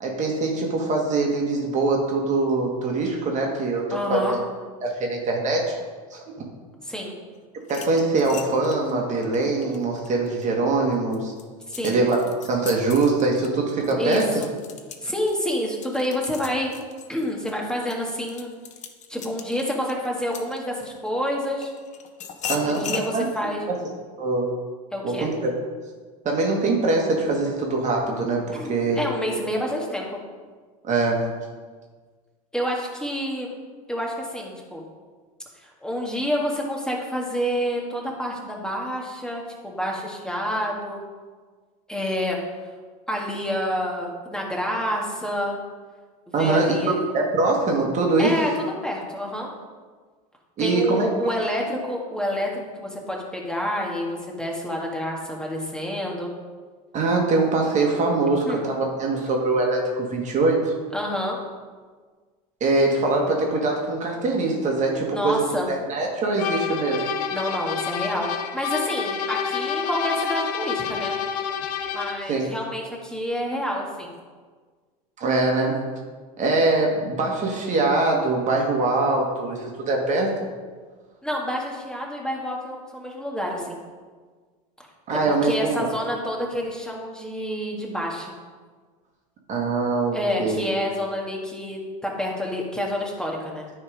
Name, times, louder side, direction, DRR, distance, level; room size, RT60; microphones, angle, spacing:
voice 1, 0.0-4.4 4.8-5.8 6.1-6.2 7.7-11.3 11.8-12.2 12.4-14.4 22.5-23.3 24.2-24.5 25.0-25.5 26.2-29.0 30.8-31.2 46.3-46.8 47.1-48.4 50.6-51.4 56.9-60.7 62.6-67.0 72.3-72.5 75.2-75.8 76.4-80.3 85.1-85.9 89.5-90.6, right 3 dB, 40° right, 0 dB, 1.5 m, -23 dB
voice 2, 3.9-4.4 6.8-7.1 11.7-12.0 14.0-14.5 15.0-16.7 17.1-18.5 19.1-21.7 22.6-23.8 24.9-25.3 28.5-30.1 32.5-33.5 33.9-34.8 35.6-41.1 41.9-42.4 43.1-45.6 46.4-47.0 48.2-49.5 50.6-56.3 58.4-58.6 60.9-61.4 65.1-65.7 67.3-71.1 71.9-74.1 81.2-83.8 85.1-88.3 90.1-93.7, equal, 5° left, -2 dB, 1.7 m, -28 dB
sound 1, 7.6-10.5 10.9-21.1 21.6-23.1, left 7 dB, 40° left, 0.8 m, -39 dB
sound 2, 66.4-72.3, left 7 dB, 75° left, 0.7 m, -28 dB
9.6 x 3.7 x 5.0 m, 1.5 s
supercardioid pair, 100°, 19 cm